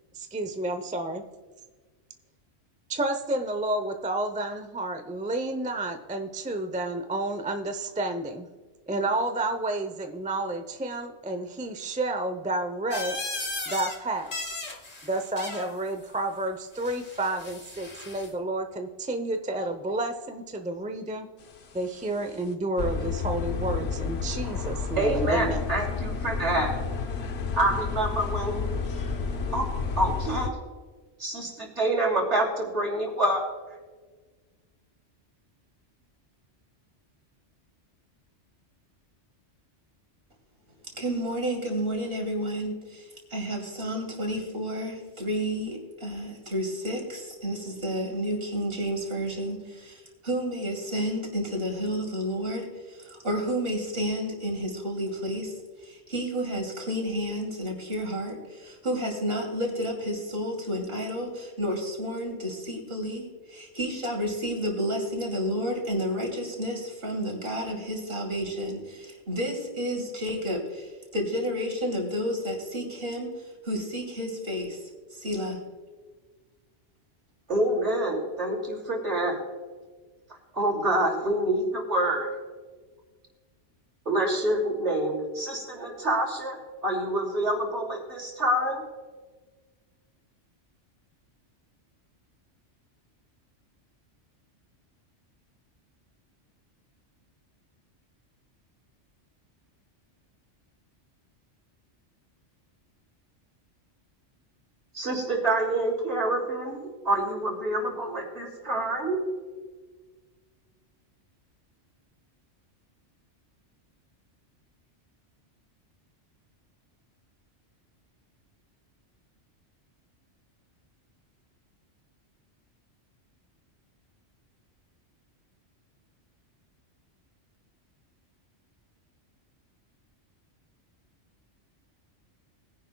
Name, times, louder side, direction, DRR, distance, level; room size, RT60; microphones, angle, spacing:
voice 1, 0.1-1.2 2.9-8.5 8.9-13.2 13.7-14.5 15.0-21.3 21.7-25.6, right 2 dB, 10° right, 6 dB, 0.5 m, -30 dB
sound 1, 12.9-14.0 14.2-15.7 16.8-18.3, left 2 dB, 45° left, 1.7 m, -36 dB
sound 2, 21.5-21.9 22.3-22.4 22.8-30.5, left 5 dB, 65° left, 1.1 m, -30 dB
voice 2, 24.4-26.7 27.5-28.7 29.5-29.7 30.0-30.5 31.2-33.4 77.5-79.4 80.5-82.3 84.0-86.6 86.8-88.8 104.9-109.2, right 1 dB, 75° right, -1 dB, 3.2 m, -27 dB
voice 3, 41.0-55.5 55.8-73.3 73.6-74.8 75.1-75.6, equal, 55° right, 1 dB, 3.0 m, -31 dB
20.5 x 10.5 x 2.3 m, 1.4 s
omnidirectional pair, 1.2 m